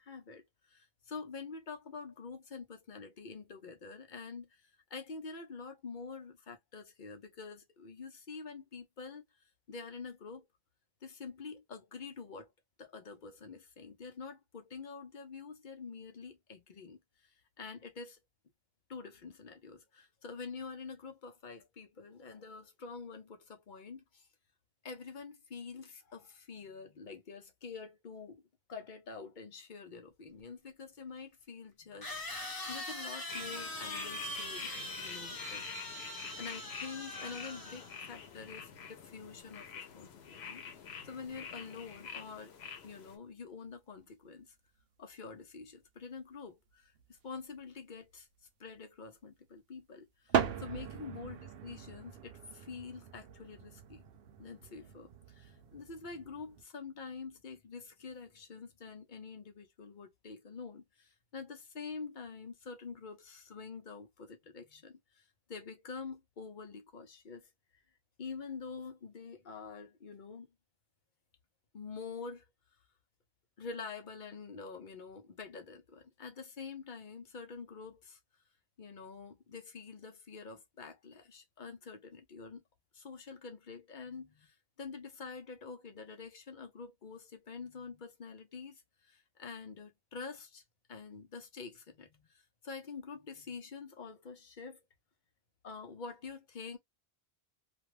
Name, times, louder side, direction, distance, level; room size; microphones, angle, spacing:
voice 1, 0.0-9.2 9.7-10.5 11.0-12.5 12.8-18.2 18.9-24.3 24.8-28.4 28.7-34.7 34.9-35.6 35.9-40.6 41.0-42.5 42.8-44.6 45.0-48.3 48.6-54.0 54.4-67.5 68.2-70.5 71.7-72.4 73.6-78.2 78.8-82.6 82.9-90.6 90.9-94.8 95.6-96.8, left 5 dB, 55° left, 0.7 m, -47 dB
sound 1, 30.4-30.5 32.0-38.1, left 1 dB, 25° left, 0.8 m, -42 dB
sound 2, 33.3-43.2, left 6 dB, 90° left, 0.9 m, -47 dB
sound 3, 39.3-40.1 40.3-40.7 41.8-41.9 42.0-42.1 42.6-42.7 43.7-43.8 44.0-44.1 44.8-44.9 45.1-45.2 45.4-45.5 46.7-47.4 50.3-56.6, right 8 dB, 80° right, 0.8 m, -39 dB
2.4 x 2.3 x 3.1 m
omnidirectional pair, 1.0 m